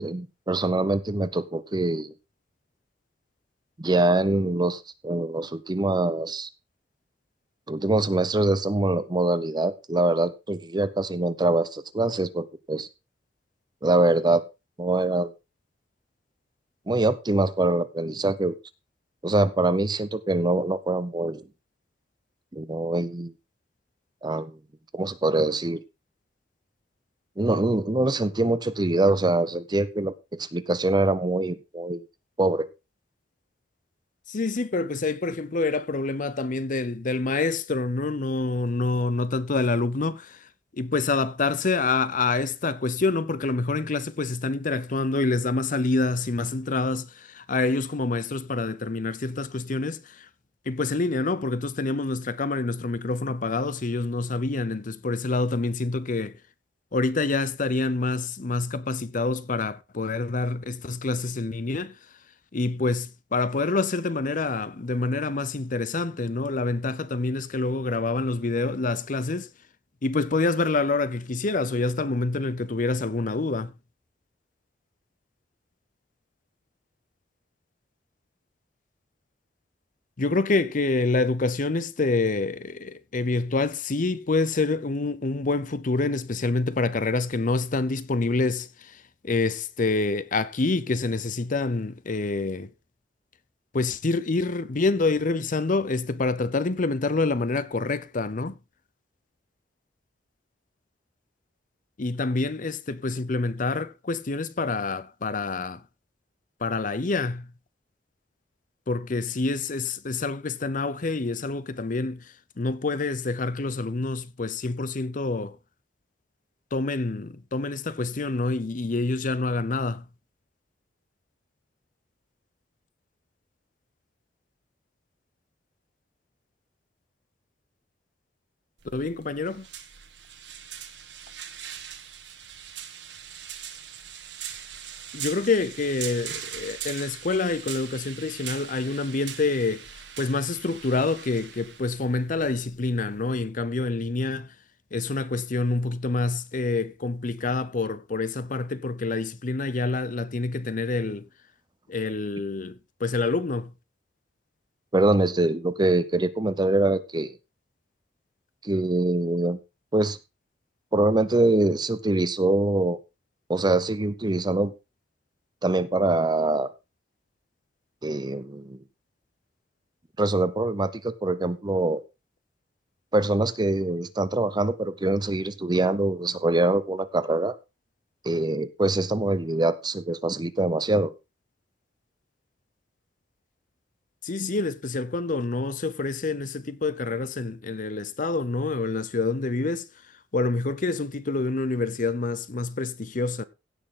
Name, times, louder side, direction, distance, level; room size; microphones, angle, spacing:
voice 1, 0.0-2.1 3.8-6.5 7.7-12.9 13.8-14.4 14.8-15.3 16.9-18.5 19.2-21.5 22.5-23.3 24.2-24.6 24.9-25.8 27.4-32.0 32.4-32.6 154.9-157.3 158.6-159.6 159.9-160.2 160.9-163.0 163.5-164.7 165.6-166.7 168.0-168.8 170.2-172.0 173.1-177.5 178.2-181.1, right 2 dB, 25° right, 0.8 m, -24 dB
voice 2, 34.3-50.3 50.7-56.3 56.9-62.0 62.5-69.5 70.0-73.7 80.2-92.7 93.7-98.6 102.0-105.8 106.6-107.5 108.9-115.6 116.7-120.0 128.9-129.7 135.1-144.5 144.9-151.3 151.9-153.7 184.2-189.9 190.3-193.4, left 3 dB, 50° left, 0.7 m, -27 dB
sound 1, 128.8-143.4, right 9 dB, 80° right, 1.6 m, -40 dB
16.0 x 6.4 x 3.8 m
head